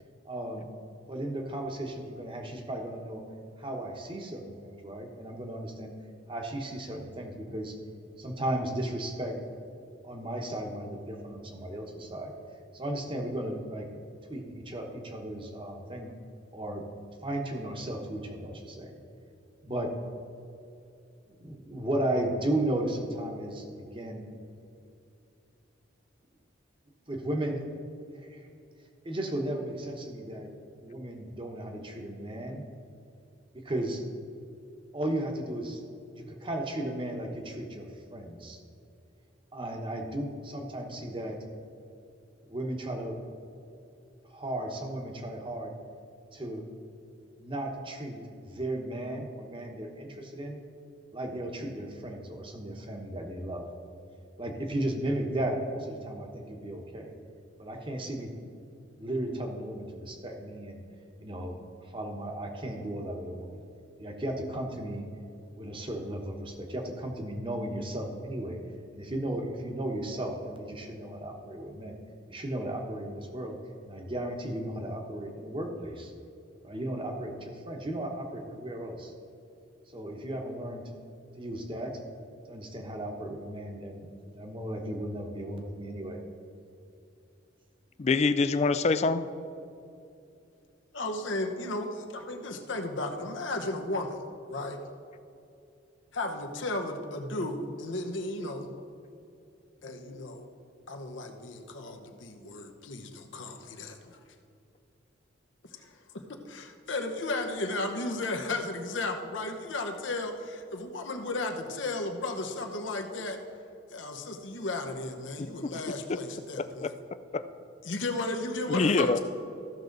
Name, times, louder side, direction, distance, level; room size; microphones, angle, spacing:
voice 1, 0.2-0.7 1.1-3.2 3.6-5.9 6.3-7.8 8.2-9.4 10.0-12.3 12.7-13.9 14.3-16.1 16.5-16.8 17.2-18.9 19.6-19.9 21.4-24.2 27.1-27.6 28.2-28.4 29.0-30.5 30.8-32.6 33.5-34.0 34.9-35.8 36.1-37.9 38.1-38.6 39.5-41.4 42.5-43.2 44.3-45.7 46.3-46.6 47.4-50.6 51.1-53.6 54.4-57.1 57.6-58.3 59.0-60.8 61.2-61.5 61.9-63.6 64.0-65.0 65.5-68.6 68.9-72.0 72.3-73.6 73.9-76.1 76.6-79.1 79.9-80.8 81.4-82.0 82.5-84.1 84.3-86.2, right 1 dB, 25° right, 1.1 m, -35 dB
voice 2, 88.0-89.2 115.6-115.8 116.6-116.9 117.3-117.4 118.7-119.2, left 3 dB, 35° left, 0.4 m, -25 dB
voice 3, 90.9-94.2 94.5-94.8 96.1-98.7 99.8-100.5 100.9-104.2 105.8-105.9 106.5-113.4 113.9-116.9 117.8-119.2, left 2 dB, 80° left, 1.0 m, -34 dB
15.0 x 6.4 x 4.0 m
head